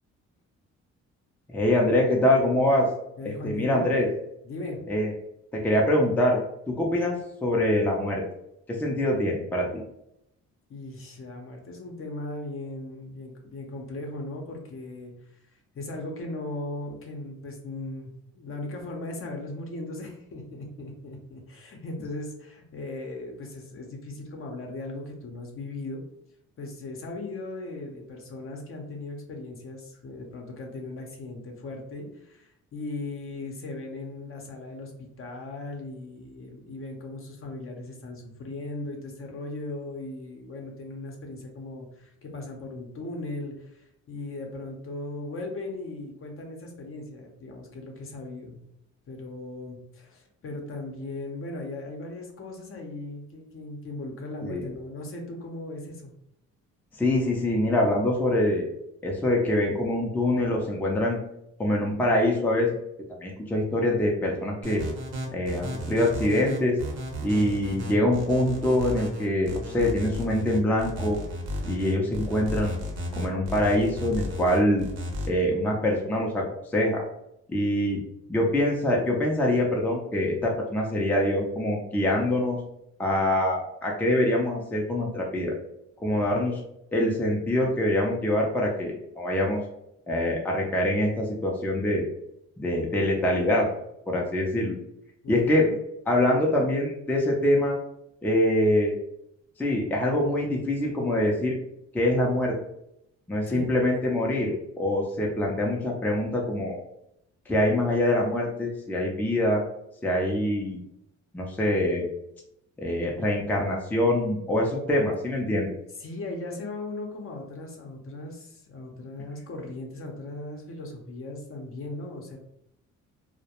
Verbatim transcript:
Hey Andrés, ¿qué tal? ¿Cómo vas? Eh, Este, Juan mira Diego, Andrés, dime, eh, te quería preguntar, ¿tú qué opinas sobre la muerte? ¿Qué sentido tiene para ti? y la muerte es un tema bien, bien, bien complejo, ¿no? Porque es algo que no, que pues mm, la única forma de saberlo es muriéndose. Entonces, eh, pues es, es difícil como hablar de algo que tú no has vivido. Pues he sabido de, de personas que han tenido experiencias, eh, de pronto que han tenido un accidente fuerte y se ven en la sala del hospital y, y ven cómo sus familiares están sufriendo y todo este rollo y bueno, tienen una experiencia como que pasan por un túnel y de pronto vuelven y cuentan esa experiencia, digamos que es lo que he sabido. Pero, pero también, bueno, hay, hay varias cosas ahí que, que, que involucran la muerte, Sí, ¿no? No sé tú cómo ves eso. sí, sí, sí, mira, hablando sobre eso de que ven como un túnel o se encuentran como en un paraíso a veces, que también he escuchado historias de personas que eh, han sufrido accidentes y llega un punto en el que, no sé, tienen su mente en blanco y ellos se encuentran como en un paraíso en el cual eh, una persona los aconseja. Y yo, piensa, yo pensaría, perdón, que esta persona sería Dios como guiándonos a, a qué deberíamos hacer con nuestra vida, como darnos el sentido que deberíamos llevar para que no vayamos eh, a recaer en esta situación de, de, de letalidad, por así decirlo. Y es Ujú. que hablando también de ese tema, eh, sí, es algo muy difícil como de decir qué es la muerte. No es Sí. simplemente morir, o se plantean muchas preguntas como qué hay más allá de la muerte, si hay vida, si hay, no sé, eh, reencarnación, o esos temas, ¿sí me entiendes? Sí, ahí ya se va uno como a otras, a otras, a otras corrientes, a otras filosofías también, ¿no? O sea,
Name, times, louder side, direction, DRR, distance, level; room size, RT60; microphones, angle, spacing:
voice 1, 1.5-2.9 3.4-4.1 4.9-5.1 5.5-6.4 6.7-8.2 8.8-9.8 54.4-54.6 57.0-58.7 59.0-61.2 61.6-62.8 63.2-64.8 65.3-66.8 67.2-71.2 71.7-72.7 73.1-74.9 75.3-76.4 76.7-77.0 77.5-78.0 78.3-82.6 83.0-85.5 86.0-86.6 86.9-89.6 90.1-92.1 92.6-93.7 94.1-94.8 95.3-95.6 96.1-97.8 98.2-98.9 99.6-101.6 101.9-102.5 103.3-106.8 107.5-109.6 110.0-110.8 111.3-112.1 112.8-115.7, left 1 dB, 5° left, -1 dB, 0.4 m, -24 dB
voice 2, 3.2-4.0 4.4-4.8 10.7-15.1 15.7-26.0 26.6-48.6 49.1-56.1 58.2-58.3 86.2-86.3 95.2-95.8 103.5-103.7 116.0-122.4, left 2 dB, 45° left, 1 dB, 0.6 m, -38 dB
sound 1, 64.6-75.3, equal, 60° right, 0.8 m, -34 dB
2.3 x 2.1 x 2.8 m, 0.79 s
cardioid pair, 90°, 30 cm